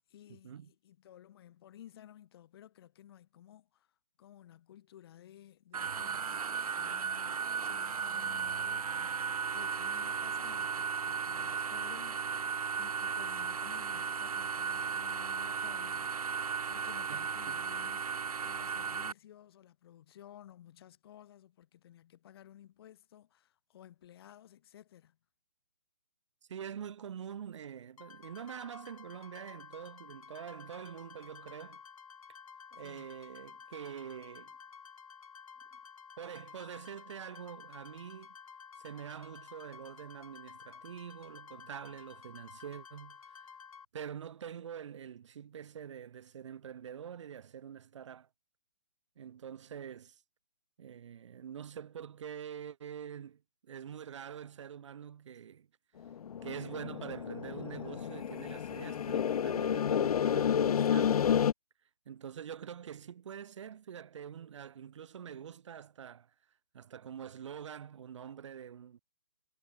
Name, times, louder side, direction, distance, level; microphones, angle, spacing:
voice 1, 0.0-16.2 16.7-25.2 32.8-33.1, left 11 dB, 40° left, 3.5 m, -56 dB
sound 1, 5.7-19.1, right 6 dB, 90° right, 0.7 m, -35 dB
voice 2, 17.1-17.6 26.5-31.8 32.7-34.5 36.2-38.4 38.8-43.5 43.9-48.3 49.2-50.2 50.8-55.7 56.4-61.3 62.1-66.3 66.7-69.0, right 8 dB, 55° right, 2.4 m, -45 dB
sound 2, 28.0-43.8, left 6 dB, 70° left, 3.0 m, -52 dB
sound 3, 56.1-61.5, left 8 dB, 85° left, 0.4 m, -30 dB
hypercardioid pair, 155°, 19 cm